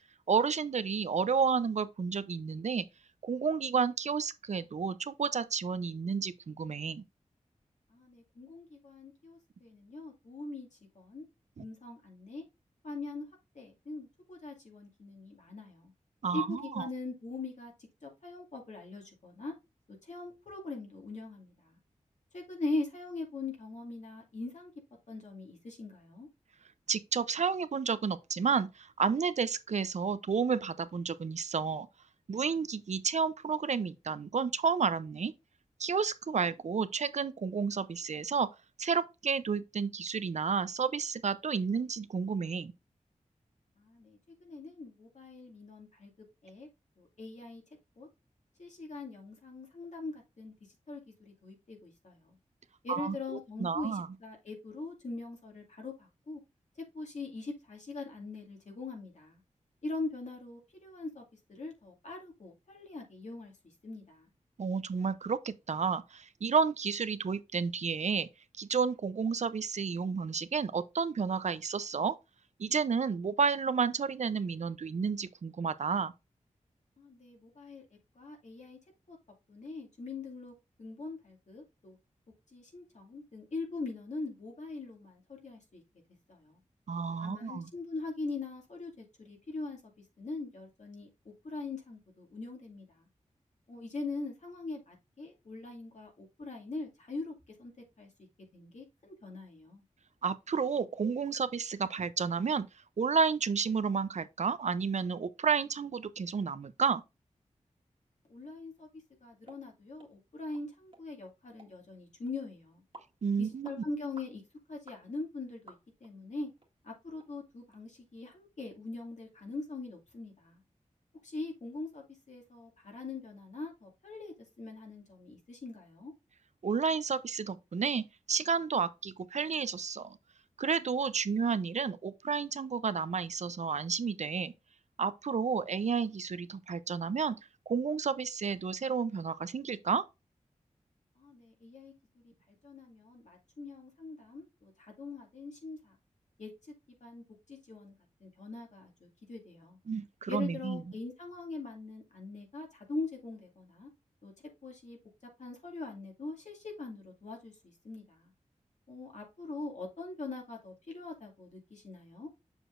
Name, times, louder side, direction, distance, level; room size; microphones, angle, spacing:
voice 1, 0.3-2.9 3.2-7.0 11.6-11.7 16.2-16.9 26.9-31.9 32.3-35.3 35.8-38.5 38.8-42.7 52.9-53.2 53.6-54.1 64.6-68.3 68.6-72.2 72.6-76.1 86.9-87.7 100.2-102.7 103.0-107.0 113.2-113.7 126.6-130.2 130.6-134.5 135.0-137.4 137.7-140.0 149.9-150.8, right 5 dB, 60° right, 0.6 m, -31 dB
voice 2, 7.9-10.7 10.9-11.3 11.6-12.5 12.8-13.3 13.5-15.9 16.3-17.7 18.0-19.5 20.0-21.8 22.3-24.7 25.1-26.3 43.8-46.7 47.0-47.6 48.0-48.1 48.6-50.5 50.9-52.4 52.8-56.4 56.8-59.4 59.8-61.2 61.5-63.5 63.8-64.3 77.0-77.8 78.2-78.8 79.1-79.2 79.5-80.5 80.8-82.0 82.5-85.8 86.3-86.6 87.2-89.8 90.2-93.1 93.7-97.7 98.0-98.1 98.5-99.8 108.3-108.9 109.2-112.8 113.4-114.4 114.7-115.8 116.0-116.5 116.8-120.6 121.2-126.1 141.2-141.9 142.2-142.3 142.6-146.0 146.4-146.5 147.0-147.9 148.2-149.8 150.3-153.9 154.2-154.3 154.6-155.0 155.4-158.3 158.9-162.3, left 3 dB, 65° left, 2.3 m, -42 dB
vocal pops, 109.5-109.6 110.0-110.1 110.5-110.7 110.9-111.0 111.6-111.7 112.3-112.4 112.9-113.1 113.6-113.8 114.2-114.3 114.9-115.0 115.7-116.1 116.6-116.7 117.2-117.3 117.7-117.8, right 3 dB, 45° right, 1.7 m, -54 dB
7.0 x 5.9 x 2.5 m
wide cardioid pair, 65°, 13 cm